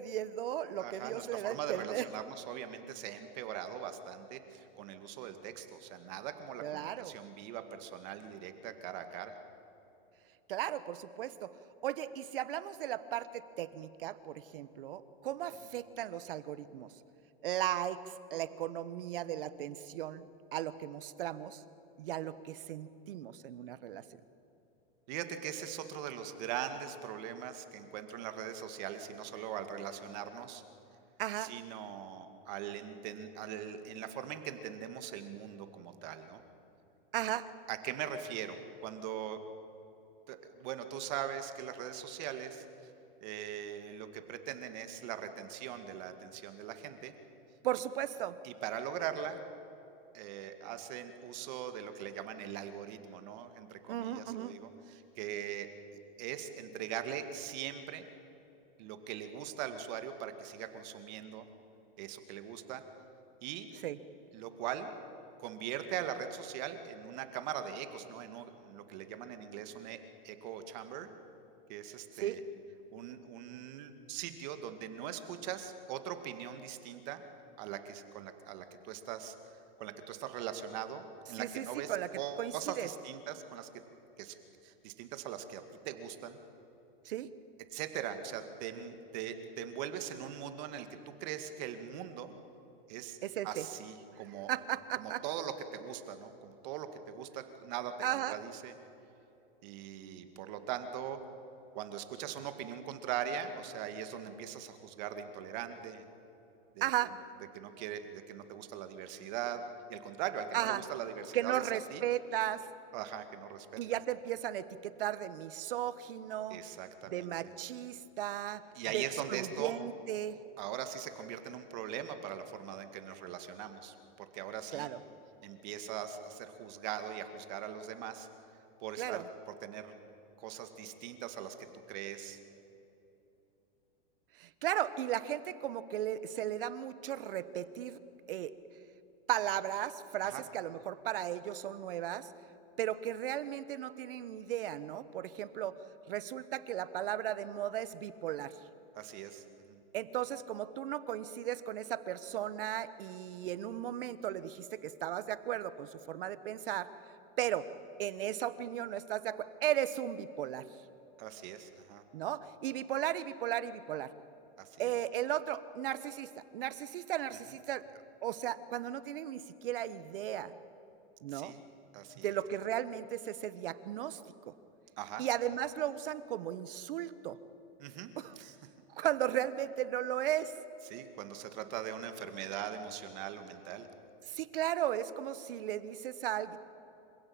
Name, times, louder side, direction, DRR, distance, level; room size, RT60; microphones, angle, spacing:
voice 1, 0.0-2.1 6.6-7.2 10.5-11.5 11.8-16.9 17.4-20.3 20.5-21.6 22.0-24.2 31.2-31.5 37.1-37.5 47.6-48.4 53.9-54.5 63.8-64.0 72.1-72.4 81.4-82.1 82.4-82.9 87.0-87.3 93.2-93.6 94.5-95.2 98.0-98.4 106.8-107.2 110.5-110.8 111.3-112.6 113.8-116.6 117.0-118.6 118.9-119.0 119.3-120.4 124.7-125.0 129.0-129.2 134.4-138.0 138.3-138.5 139.3-142.3 142.8-145.8 146.1-148.5 149.9-156.9 157.4-157.7 158.0-160.7 162.1-164.1 164.8-167.8 168.2-170.5 171.2-171.5 172.2-174.2 174.5-174.6 175.2-177.4 178.2-178.3 179.0-180.5 184.3-186.6, right 12 dB, 70° right, 15 dB, 1.3 m, -36 dB
voice 2, 0.8-9.3 25.1-30.6 31.4-36.4 37.7-39.4 40.3-42.6 43.2-47.1 48.4-49.4 50.1-55.7 56.2-58.1 58.8-61.5 62.0-62.8 63.4-63.7 64.3-64.9 65.4-70.0 70.2-71.1 71.7-72.4 72.9-77.2 77.6-79.3 79.8-81.0 81.3-83.7 84.2-84.4 84.6-86.4 87.7-92.3 92.9-93.2 93.4-94.5 95.0-98.8 99.6-101.2 101.7-106.1 106.8-106.9 107.5-109.6 109.9-111.6 111.9-112.0 112.9-113.8 116.5-117.5 118.7-119.7 120.6-124.9 125.4-128.3 128.8-129.9 130.4-132.4 140.2-140.4 148.9-149.8 161.2-162.0 164.6-165.0 171.3-171.6 171.9-172.4 175.0-175.2 177.8-178.6 180.8-183.9, right 10 dB, 50° right, 8 dB, 2.2 m, -41 dB
26.5 x 16.0 x 8.8 m, 2.9 s
supercardioid pair, 145°, 29 cm